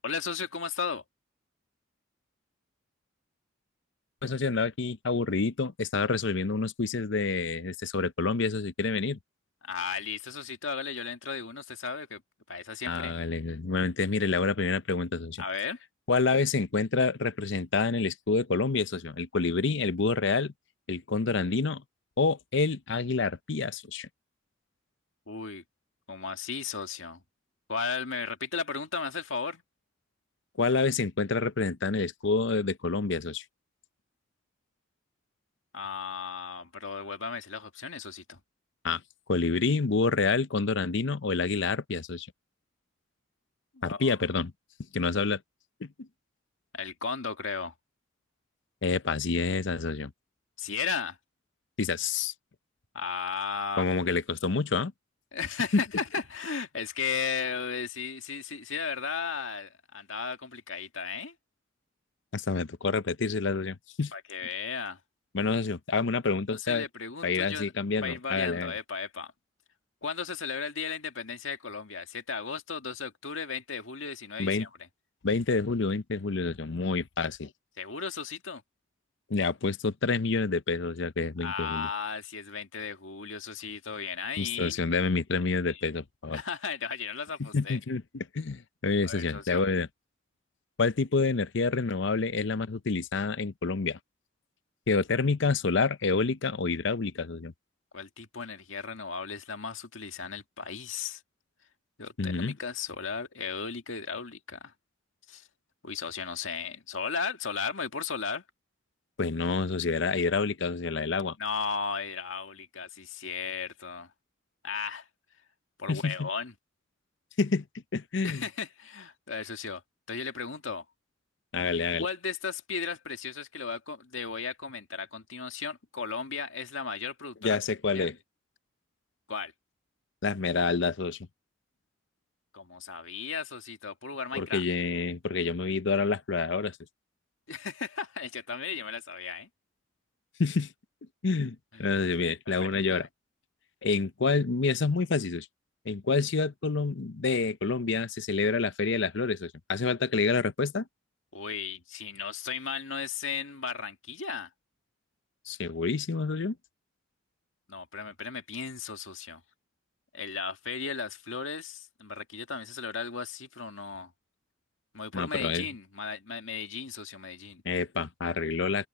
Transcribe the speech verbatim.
Hola, socio, ¿cómo ha estado? Eso sí, andaba aquí aburridito, estaba resolviendo unos quizzes de este sobre Colombia, eso si quiere venir. Ah, listo, socito, hágale, yo le entro de uno, usted sabe que para esa siempre. Hágale, bueno, entonces mire, le hago la primera pregunta, socio. A ver, ¿Cuál ave se encuentra representada en el escudo de Colombia, socio? ¿El colibrí, el búho real, el cóndor andino o el águila arpía, socio? uy, ¿cómo así, socio? ¿Cuál? ¿Me repite la pregunta, me hace el favor? ¿Cuál ave se encuentra representada en el escudo de, de Colombia, socio? Ah, pero devuélvame a decir las opciones, socito. A, colibrí, búho real, cóndor andino o el águila arpía, socio. Arpía, Oh, perdón, que no vas a hablar. el condo, creo. Epa, así es, socio. ¿Sí era? Quizás, Ah, como que le costó mucho, ¿ah? es que eh, sí, sí, sí, sí, de verdad andaba complicadita, ¿eh? Hasta me tocó repetirse la socio. Para que vea. Bueno, socio, hágame una pregunta Entonces usted le para ir pregunto yo, así para ir cambiando. Hágale, variando, hágale. epa, epa. ¿Cuándo se celebra el Día de la Independencia de Colombia? ¿siete de agosto, doce de octubre, veinte de julio, diecinueve de veinte diciembre? veinte de julio, veinte de julio, socio. Muy fácil. ¿Seguro, Sosito? Le ha puesto tres millones de pesos, o sea que es veinte de julio. Ah, sí es veinte de julio, Sosito, bien Listo, ahí. socio, deme mis tres millones de pesos, por favor. No, yo no los aposté. Oye, A ver, socio, te hago socio. idea. ¿Cuál tipo de energía renovable es la más utilizada en Colombia? ¿Geotérmica, solar, eólica o hidráulica, socio? ¿Cuál tipo de energía renovable es la más utilizada en el país? Ujú. Geotérmica, solar, eólica, hidráulica. Uy, socio, no sé. ¿Solar? ¿Solar? ¿Me voy por solar? Pues no, socio, era hidráulica, socio, la del agua. No, hidráulica, sí, cierto. Ah, por huevón. A ver, socio. Entonces yo le pregunto, Hágale, hágale. ¿cuál de estas piedras preciosas que le voy a, co- le voy a comentar a continuación, Colombia es la mayor productora Ya de sé cuál es. litio? ¿Cuál? La esmeralda, socio. Como sabía, socito, por jugar Porque Minecraft. yo, porque yo me vi Dora la exploradora, socio. Yo también, yo me la sabía, ¿eh? Entonces, mire, A la ver, una llora. ¿En cuál? Mira, eso es muy fácil, socio. ¿En cuál ciudad colom- de Colombia se celebra la Feria de las Flores, socio? ¿Hace falta que le diga la respuesta? uy, si no estoy mal, ¿no es en Barranquilla? Segurísimo, socio. No, espérame, espérame, pienso, socio. En la Feria de las Flores, en Barranquilla también se celebra algo así, pero no. Me voy por No, pero él, Medellín, Ma- Ma- Medellín, socio, Medellín. epa, arregló la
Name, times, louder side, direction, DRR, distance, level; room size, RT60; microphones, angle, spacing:
voice 1, 0.0-1.0 9.6-12.2 12.5-13.1 15.4-15.8 25.3-25.6 26.1-27.2 27.7-29.6 35.7-38.4 43.7-44.2 46.7-47.7 50.6-51.2 52.9-53.9 55.3-61.3 64.1-65.0 66.5-67.7 68.0-69.3 70.0-74.7 77.8-78.6 81.4-84.8 85.7-85.8 86.3-87.8 89.0-89.6 97.9-101.2 102.0-104.7 105.3-105.5 105.8-108.4 111.4-114.1 114.6-115.1 115.8-116.5 118.2-119.8 120.1-120.8 122.0-127.6 127.9-128.1 129.3-129.5 132.5-134.6 137.5-139.5 141.7-141.8 142.5-143.1 151.3-154.5 157.7-159.4 160.1-164.1 164.9-167.6, left 5 dB, 90° left, 1.9 m, -35 dB
voice 2, 4.2-9.2 12.8-15.4 16.1-20.5 20.9-21.8 22.2-24.1 30.6-33.4 38.8-39.0 39.3-42.3 43.8-44.5 44.9-45.4 45.8-46.1 48.8-50.1 51.8-52.3 53.8-54.9 55.7-55.8 62.3-64.1 65.3-66.8 67.2-68.7 74.4-74.7 75.2-77.5 79.3-81.9 84.4-86.4 87.4-89.9 90.8-94.0 94.9-97.5 102.2-102.6 109.2-111.4 115.9-116.3 117.4-117.6 117.9-118.4 121.5-122.1 127.4-128.1 130.2-131.2 134.3-136.8 140.4-140.7 141.2-143.1 143.8-145.5 145.9-150.9 155.5-156.6 165.1-165.7 167.7-168.9, left 4 dB, 65° left, 0.7 m, -28 dB
open air
head